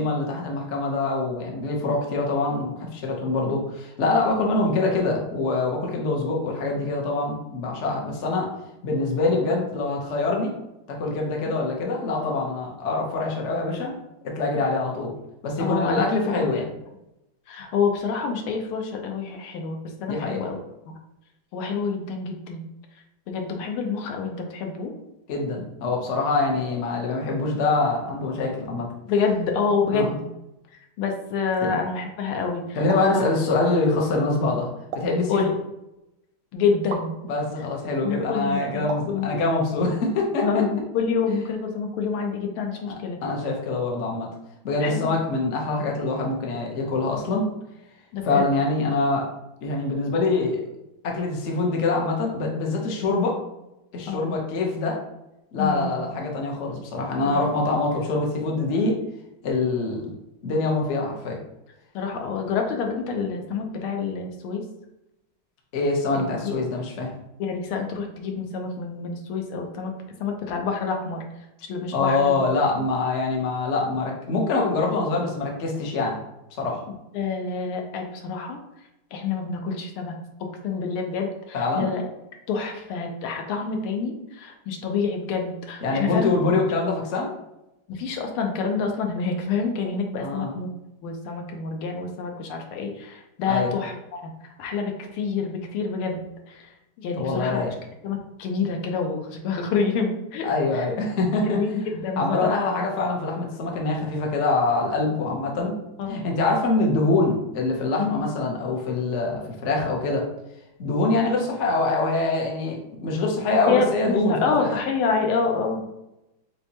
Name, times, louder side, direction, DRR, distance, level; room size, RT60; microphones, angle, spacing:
voice 1, 0.0-8.5 8.8-10.5 10.9-14.0 14.2-15.1 15.4-16.6 20.1-20.4 25.3-28.9 29.9-30.1 31.6-31.7 32.7-34.7 34.9-35.5 37.3-40.6 42.9-44.3 44.6-47.5 48.2-49.3 49.6-50.6 51.0-53.4 53.9-55.0 55.5-59.0 59.4-60.1 60.4-61.4 65.7-67.1 71.9-76.2 76.6-76.8 81.5-81.9 85.8-87.3 90.2-90.5 93.5-93.7 97.2-97.7 100.4-101.6 102.2-105.7 106.1-110.2 110.8-114.7, left 3 dB, 55° left, -1 dB, 0.8 m, -24 dB
voice 2, 15.6-16.4 17.5-20.6 21.5-22.7 23.3-24.9 29.0-30.2 31.0-32.8 33.1-33.2 35.3-35.6 36.5-37.2 38.0-39.4 40.4-43.2 44.8-45.2 48.1-48.5 54.1-54.4 55.6-56.0 57.2-57.5 57.7-57.8 61.9-64.6 66.1-66.5 67.4-69.9 70.2-71.2 71.6-72.4 76.9-78.6 79.1-80.1 80.4-82.0 82.5-86.3 87.9-90.7 91.0-94.3 94.6-96.7 97.0-97.7 98.0-100.8 101.4-102.6 106.0-106.2 108.0-108.3 113.7-115.9, left 5 dB, 90° left, 3 dB, 1.6 m, -27 dB
sound 1, 32.9-33.2 34.9-35.3 36.9-37.1 38.9-39.2, right 5 dB, 80° right, 1.4 m, -34 dB
6.7 x 2.3 x 2.8 m, 0.91 s
omnidirectional pair, 2.3 m